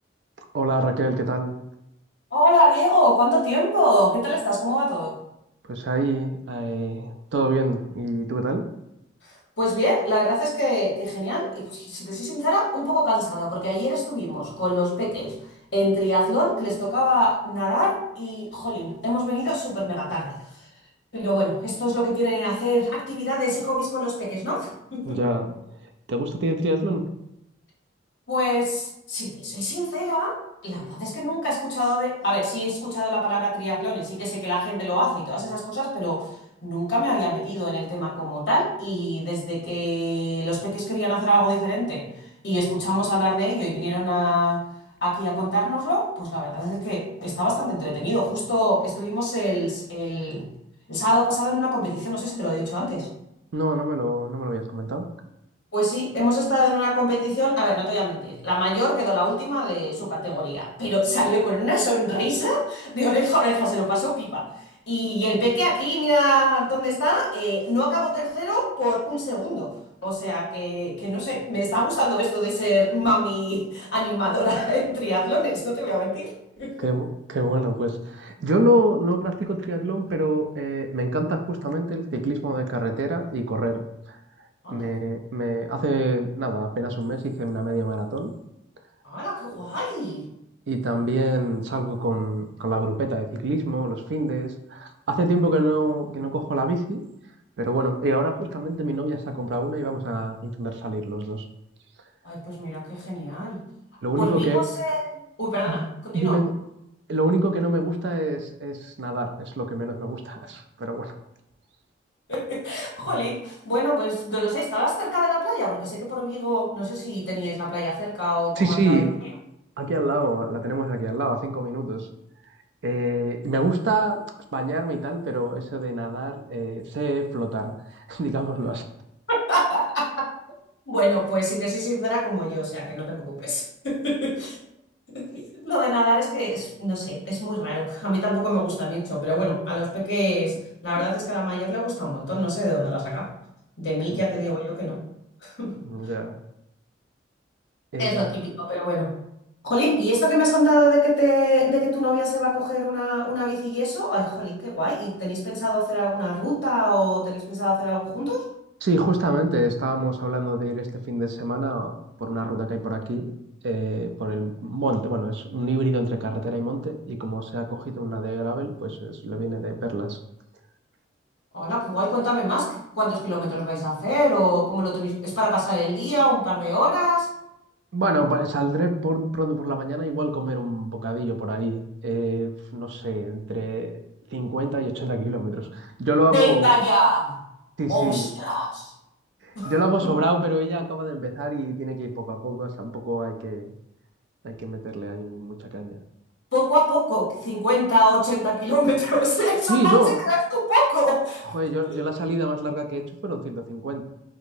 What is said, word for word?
Hola Raquel, ¿qué tal? Hola Diego, ¿cuánto tiempo? ¿Qué tal estás? ¿Cómo va todo? Pues ahí, eh, todo bien. ¿Y tú qué tal? Pues bien, la verdad es que, que genial. Y pues, si te soy sincera, un poco cansada, porque ayer estuvimos con los peques en triatlón, que les tocaba nadar y, jolín, hemos venido súper mega tarde. Pero bueno, esto es lo que tiene hacer actividades y hobbies con los peques, ¿no? Ya. ¿Te gusta a ti el triatlón? Pues, si te soy sincera, la verdad es que nunca he escuchado de... A ver, sí he escuchado la palabra triatlón y sí que sé que la gente lo hace y todas esas cosas, pero nunca me había metido en el tema como tal. Y desde que los peques querían hacer algo diferente y escuchamos hablar de ello y vinieron a- aquí a contárnoslo, pues la verdad es que está bastante entretenido. Justo estuvimos el, el, el sábado pasado en una competición, no sé si te lo he dicho antes. No, no me lo, no me lo habías comentado. Pues sí, hemos estado en una competición, a ver, no te voy a mentir, la mayor quedó la última de su categoría, pero salió con una sonrisa de oreja a oreja, se lo pasó pipa. Y el peque aquí, mira dónde está, eh, no acabó tercero por un segundo. O sea que, que no sé, me está gustando esto de ser mami animadora en triatlones, no te voy a mentir. Qué, bu- qué bueno, pues yo no, no practico triatlón, pero eh, me encanta justamente el ciclismo de carretera y correr. Anda, Me, me, hace nada, apenas un mes hice una media maratón ¡hala, qué guay! y también salgo con, con la grupeta de ciclismo, los findes. Hace tiempo que no, que no cojo la bici, pero bueno, y ahora justamente mi novia se ha comprado una y vamos a intentar salir los dos. Ay, pues mira, qué genial. Lo Pues único vimos que, en... Uy, perdona, dime, continúa. lo único que no me gusta es, es nadar, es lo que menos me gusta, pero bueno. Jolín, bueno, pues no lo sé, ¿estabas cerca de la playa? Porque sé que por Vigo, no sé si teníais la playa cerca o Sí, cómo andaba el sí, tema. aquí al lado, la tenemos aquí al lado, a cinco minutos. Eh, me gusta bañarme y tal, pero eso de nadar, eh, sé flotar, digámoslo así. Bueno, pues si te soy sincera como yo, o sea que no te preocupes. Lo de nadar es que es, no sé, es muy raro. A mí tampoco me gusta mucho, pero bueno, a los peques, la verdad es que a la mayor le gusta un montón, no sé de dónde la saca. De mí ya te digo yo que no. Ya. Es lo Eh, típico, pero bueno. Jolín, ¿y esto que me has contado de que, te, de que tu novia se va a coger una, una bici y eso? Ay, jolín, qué guay. ¿Y tenéis pensado hacer alguna ruta o tenéis pensado hacer algo juntos? sí, justamente estábamos hablando de ir este fin de semana por una ruta que hay por aquí, eh, por el monte. Bueno, es un híbrido entre carretera y monte, y como se ha cogido una de gravel, pues es- le viene de perlas. Hola, qué guay, cuéntame más. ¿Cuántos kilómetros vais a hacer o cómo lo tenéis? ¿Es para pasar el día, un par de horas? Bueno, pues saldré por, pronto por la mañana, igual comer un bocadillo por ahí, eh, no sé, entre cincuenta y ochenta kilómetros. Yo lo ¡Venga hago, ya! sí, sí, ¡Ostras! yo lo hago sobrado, pero ella acaba de empezar y tiene que ir poco a poco, tampoco hay que, hay que meterle ahí mucha caña. Poco a poco, cincuenta, ochenta kilómetros. Eso Sí, no se no, queda tu poco. joder, yo, yo la salida más larga que he hecho fueron ciento cincuenta.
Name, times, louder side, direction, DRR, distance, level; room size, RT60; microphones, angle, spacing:
voice 1, 0.5-1.6 5.7-8.6 25.0-25.5 26.1-27.0 53.5-55.1 76.8-83.8 84.1-84.2 84.7-88.3 90.7-97.0 97.6-101.4 104.0-104.6 105.7-105.8 106.1-106.5 107.1-111.2 118.6-119.1 119.8-122.1 122.8-124.2 124.5-127.7 128.1-128.8 144.1-144.2 145.8-146.4 147.9-148.2 158.8-161.9 162.2-163.3 163.6-170.2 177.9-184.0 184.3-186.7 187.8-188.3 189.4-193.7 194.4-196.0 199.7-200.2 201.5-204.0, right 1 dB, 65° right, 6 dB, 0.4 m, -26 dB
voice 2, 2.3-5.1 9.6-15.3 15.7-20.3 21.1-25.2 28.3-36.3 36.6-42.1 42.4-44.6 45.0-50.5 50.9-53.1 55.7-64.5 64.9-69.7 70.0-76.3 76.6-76.7 84.6-84.8 89.0-90.2 102.2-103.6 104.2-105.1 105.4-106.4 112.3-119.0 129.3-130.1 130.9-134.6 135.1-140.6 140.8-143.3 143.8-145.0 145.4-145.7 148.0-149.1 149.6-158.4 171.5-177.3 186.3-187.4 187.9-188.9 189.5-189.8 190.0-190.1 196.5-201.4 201.8-202.0, equal, 65° left, -3 dB, 1.0 m, -24 dB
4.6 x 2.0 x 2.6 m, 0.80 s
head